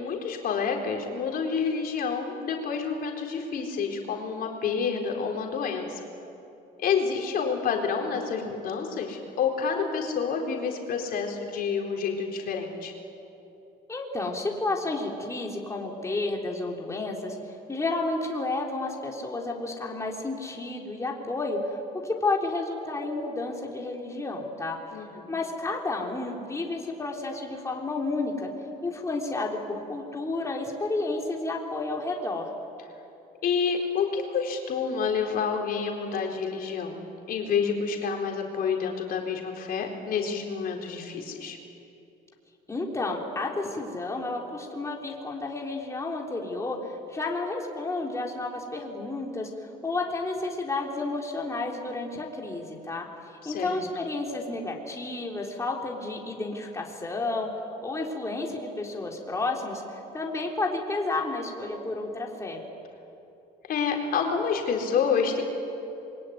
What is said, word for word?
Muitos colegas mudam de religião depois de momentos difíceis, como uma perda ou uma doença. Existe algum padrão nessas mudanças? Ou cada pessoa vive esse processo de um jeito diferente? Então, situações de crise, como perdas ou doenças, geralmente levam as pessoas a buscar mais sentido e apoio, o que pode resultar em mudança de religião, tá? Uhum. Mas cada um vive esse processo de forma única, influenciado por cultura, experiências e apoio ao redor. E o que costuma levar alguém a mudar de religião, em vez de buscar mais apoio dentro da mesma fé nesses momentos difíceis? Então, a decisão ela costuma vir quando a religião anterior já não responde às novas perguntas ou até necessidades emocionais durante a crise, tá? Então, Certo. experiências negativas, falta de identificação ou influência de pessoas próximas também podem pesar na escolha por outra fé. É, algumas pessoas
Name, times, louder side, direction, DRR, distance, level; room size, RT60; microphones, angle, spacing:
voice 1, 0.0-6.0 6.8-12.9 24.9-25.3 33.4-36.9 37.3-41.6 53.4-53.7 63.7-65.4, left 6 dB, 60° left, 1 dB, 4.1 m, -28 dB
voice 2, 13.9-17.4 17.7-21.8 22.0-24.8 25.3-28.5 28.8-32.5 42.7-46.8 47.1-49.5 49.8-53.1 53.5-57.5 57.8-62.6, left 2 dB, 15° left, -1 dB, 3.7 m, -31 dB
26.5 x 22.5 x 9.6 m, 2.9 s
cardioid pair, 110°, 17 cm